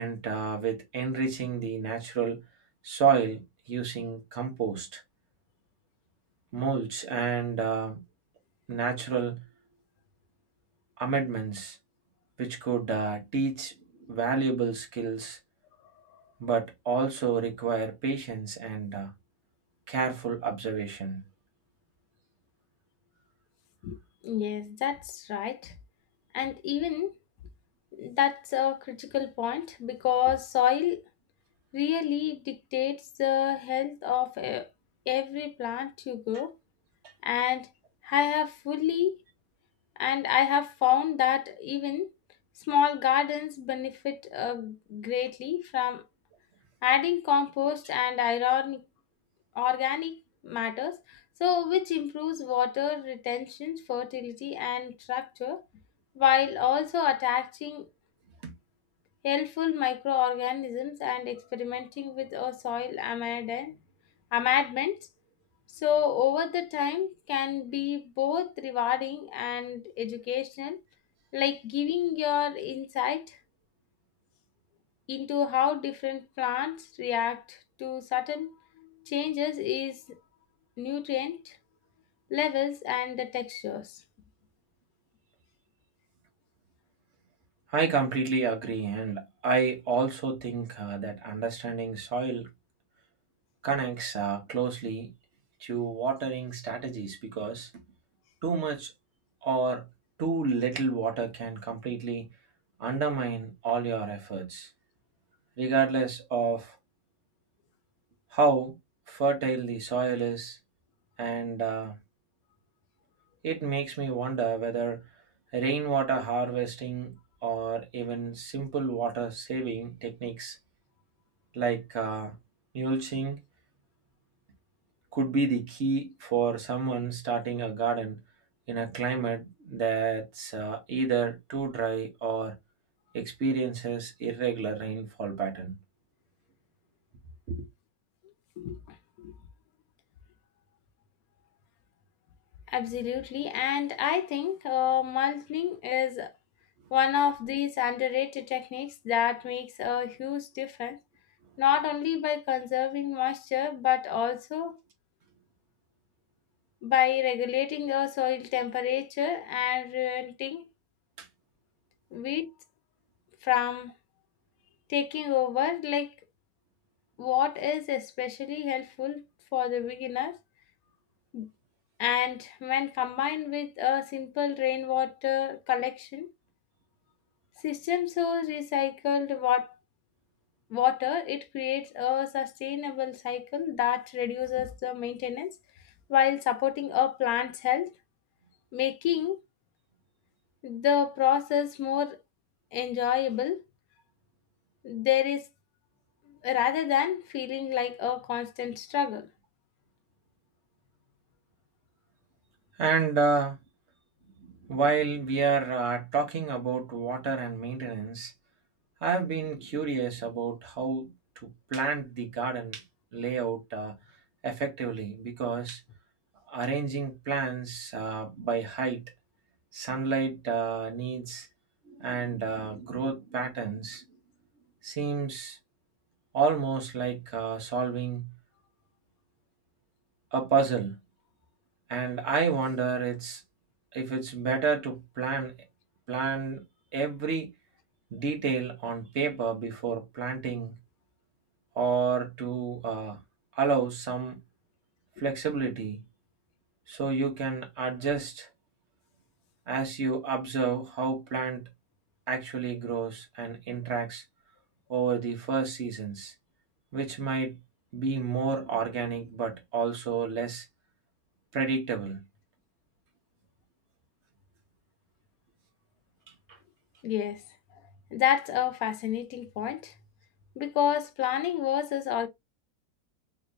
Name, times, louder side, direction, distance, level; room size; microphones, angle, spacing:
voice 1, 0.0-2.4 2.8-3.4 3.7-5.0 6.5-8.0 8.7-9.4 11.0-11.8 12.4-13.8 14.1-15.4 16.4-19.1 19.9-21.2 58.4-58.5 87.7-92.5 93.6-95.1 95.6-97.7 98.4-98.9 99.4-99.8 100.2-102.3 102.8-104.7 105.6-106.7 108.3-108.7 109.1-110.6 111.2-112.0 113.4-115.0 115.5-117.2 117.4-120.6 121.5-122.3 122.7-123.4 125.1-128.2 128.7-132.5 133.1-135.7 137.5-137.6 161.2-161.3 202.8-203.6 204.4-208.3 209.0-211.1 211.4-212.8 213.1-214.0 214.4-215.8 216.5-219.0 219.7-221.5 221.9-224.0 224.8-225.6 226.3-228.3 230.3-231.0 231.9-233.4 233.9-235.5 236.1-236.6 236.9-237.5 238.1-240.7 241.7-243.2 243.5-244.4 245.2-246.0 246.9-248.5 249.7-251.7 252.3-254.2 254.9-256.3 256.9-257.6 257.9-260.6 261.5-262.2, right 5 dB, 50° right, 1.2 m, -30 dB
voice 2, 24.2-25.7 26.3-27.1 27.9-31.0 31.7-34.7 35.1-36.5 37.2-37.7 38.0-39.2 40.0-42.1 42.7-46.0 46.8-48.8 49.6-50.2 50.4-55.6 56.2-57.9 59.2-63.7 64.3-65.0 65.8-70.8 71.3-73.4 75.1-80.2 80.8-81.6 82.3-83.9 138.6-138.8 139.2-139.3 142.7-146.3 146.9-151.0 151.6-154.8 156.8-160.7 162.1-162.5 163.4-163.9 164.9-166.1 167.2-169.2 169.5-170.4 171.3-171.5 172.0-176.3 177.6-179.7 180.7-185.5 186.1-187.9 188.7-189.4 190.6-192.2 192.7-193.6 194.8-195.5 196.4-199.3 267.0-267.4 268.1-269.9 270.6-272.3, left 10 dB, 80° left, 1.1 m, -28 dB
3.7 x 3.0 x 2.5 m
omnidirectional pair, 1.6 m